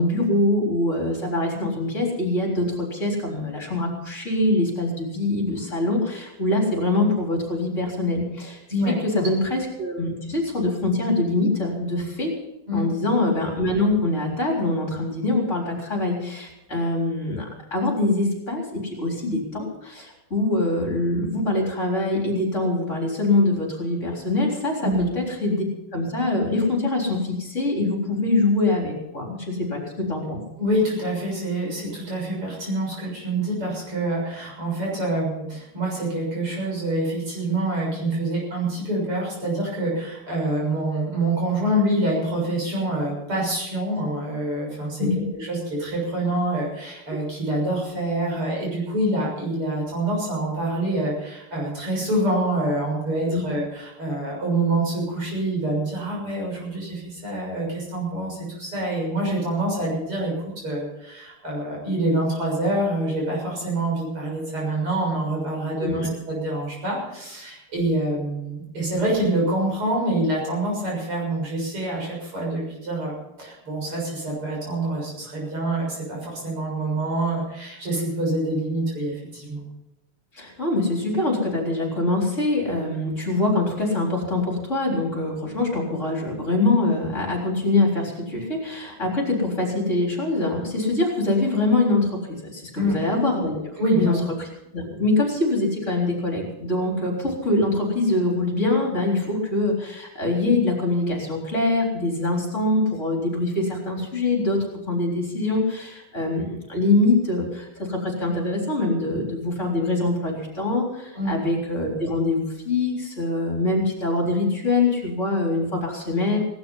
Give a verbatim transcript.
bureau où euh, ça va rester dans une pièce, et il y a d'autres pièces comme euh, la chambre à coucher, l'espace de vie, le salon, où là c'est vraiment pour votre vie personnelle. Ce qui fait que Ouais. ça donne presque, euh, tu sais, une sorte de frontière et de limite, de fait, en Mm. disant, euh, ben, maintenant qu'on est à table, on est en train de dîner, on ne parle pas de travail. Euh, avoir des espaces et puis aussi des temps où euh, vous parlez travail et des temps où vous parlez seulement de votre vie personnelle, ça, ça peut Mm. peut-être aider. Comme ça, euh, les frontières, elles sont fixées et vous pouvez jouer avec, quoi. Je sais pas, qu'est-ce que tu en penses? Oui, tout à fait, c'est c'est tout à fait pertinent ce que tu me dis parce que, heu, en fait, heu, moi, c'est quelque chose, heu, effectivement, heu, qui me faisait un petit peu peur. C'est-à-dire que, heu, mon mon conjoint, lui, il a une profession, heu, passion, hein, heu, enfin, c'est quelque Mhm. chose qui est très prenant, heu heu, qu'il adore faire, heu et du coup, il a il a tendance à en parler, heu heu, très souvent, heu, on peut être, heu heu, au moment de se coucher, il va me dire: «Ah ouais, aujourd'hui j'ai fait ça, heu, qu'est-ce que tu en penses?» et tout ça et moi j'ai tendance à lui dire: «Écoute, heu heu, il est vingt-trois heures, heu, j'ai pas forcément envie de parler de ça maintenant, on en reparlera demain si ça te dérange pas» et hem et c'est vrai qu'il le comprend, mais il a tendance à le faire donc j'essaie à chaque fois de lui dire, heu: «Bon ça si ça peut attendre, ce serait bien, heu, c'est pas forcément le moment», heu, j'essaie de poser des limites, oui effectivement. Ah, mais c'est super, en tout cas, tu as déjà commencé. Euh, tu vois qu'en tout cas, c'est important pour toi. Donc, euh, franchement, je t'encourage vraiment euh, à, à continuer à faire ce que tu fais. Après, peut-être pour faciliter les choses, c'est se dire que vous avez vraiment une entreprise. C'est ce que vous allez Mmh. avoir d'ailleurs, Oui, une bien sûr. entreprise. Mais comme si vous étiez quand même des collègues. Donc, euh, pour que l'entreprise euh, roule bien, ben, il faut qu'il euh, y ait de la communication claire, des instants pour euh, débriefer certains sujets, d'autres pour prendre des décisions. Euh, limite, ça serait presque intéressant même de, de vous faire des vrais emplois du temps Mmh. avec euh, des rendez-vous fixes, euh, même quitte à avoir des rituels, tu vois, euh, une fois par semaine.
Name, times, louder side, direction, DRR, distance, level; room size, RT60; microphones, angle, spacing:
voice 1, 0.0-12.3 12.7-25.6 25.9-30.4 45.0-45.1 53.3-53.4 65.8-66.1 80.3-94.5 94.7-104.6 104.9-116.4, left 2 dB, 30° left, -1 dB, 4.2 m, -24 dB
voice 2, 8.7-9.3 12.7-12.9 24.8-25.1 30.6-45.1 45.3-79.6 92.8-93.0 93.8-94.2 111.1-111.3, right 1 dB, 80° right, -2 dB, 7.7 m, -26 dB
18.0 x 12.0 x 5.7 m, 0.88 s
omnidirectional pair, 2.4 m